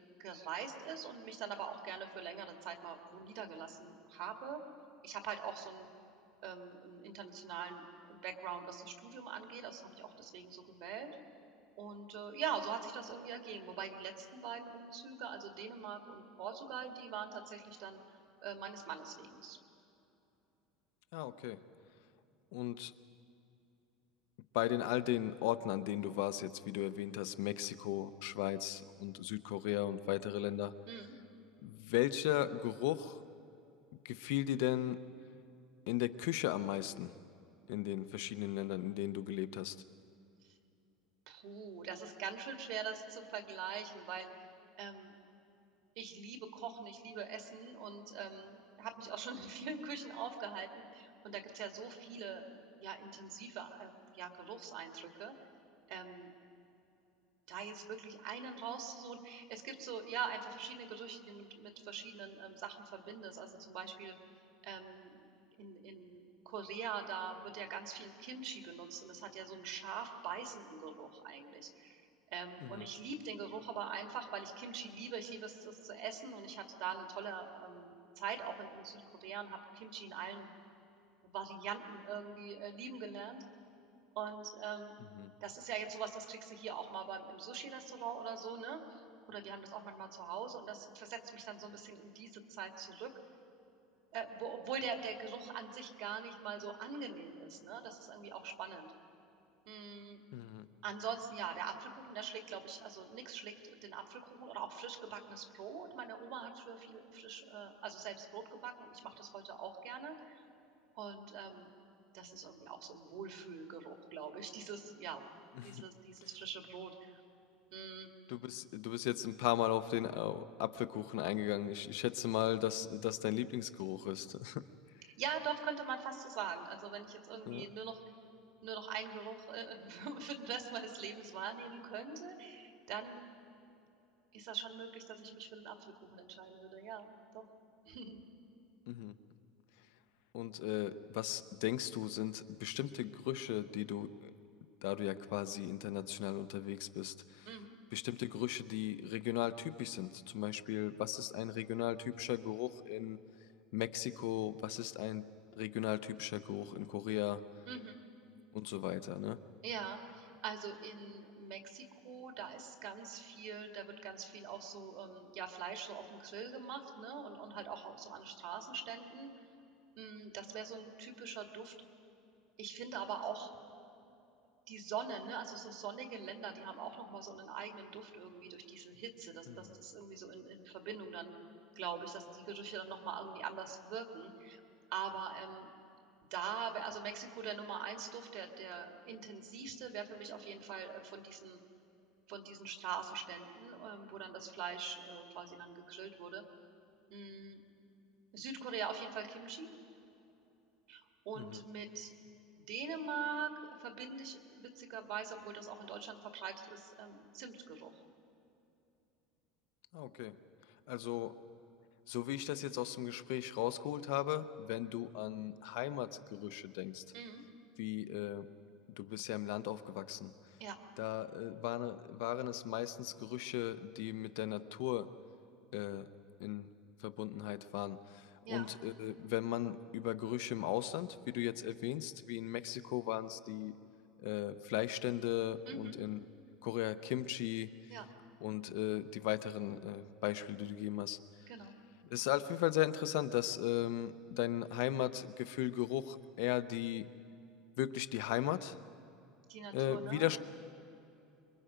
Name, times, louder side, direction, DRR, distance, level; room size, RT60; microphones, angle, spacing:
voice 1, 0.2-4.6 5.0-5.9 6.4-11.1 11.8-18.0 18.4-19.6 30.9-31.2 41.3-44.3 44.8-45.1 46.0-55.3 55.9-56.3 57.5-64.1 64.6-65.3 65.6-72.0 72.3-80.5 81.3-83.4 84.2-85.0 85.4-89.0 89.3-93.1 94.1-98.9 99.7-100.2 100.8-110.4 111.0-111.7 112.1-115.2 115.6-117.2 117.7-118.1 125.2-128.0 128.6-133.2 134.3-135.8 136.1-137.5 137.8-138.2 147.5-147.7 157.7-158.0 159.6-169.3 170.0-171.7 172.6-173.5 174.0-174.1 174.7-181.3 181.8-184.6 184.9-185.7 186.3-191.6 192.3-196.4 197.1-197.6 198.3-199.7 200.9-202.1 202.6-207.9 217.1-217.4 220.6-220.8 228.4-228.7 235.7-236.0 237.9-238.1 241.5-241.7 249.5-250.4, right 7 dB, 60° right, 5 dB, 2.0 m, -44 dB
voice 2, 21.1-21.6 22.5-22.9 24.5-30.7 31.6-33.2 34.0-35.0 35.9-37.1 37.7-39.8 72.6-72.9 85.2-85.3 100.3-100.7 115.6-115.8 118.3-124.6 127.5-127.6 138.9-139.1 140.3-144.3 144.8-147.5 147.9-153.2 153.7-155.3 155.6-157.4 158.5-159.4 179.6-179.8 201.4-201.6 209.9-210.4 210.9-211.4 212.1-217.0 217.8-218.5 219.0-220.3 221.0-225.1 225.7-226.1 226.4-226.7 227.0-233.7 234.2-236.2 236.6-237.7 238.4-241.2 242.1-247.1 247.8-248.8 249.7-250.4, left 14 dB, 75° left, 12 dB, 0.7 m, -37 dB
26.0 x 23.0 x 5.1 m, 2.7 s
cardioid pair, 170°, 0 cm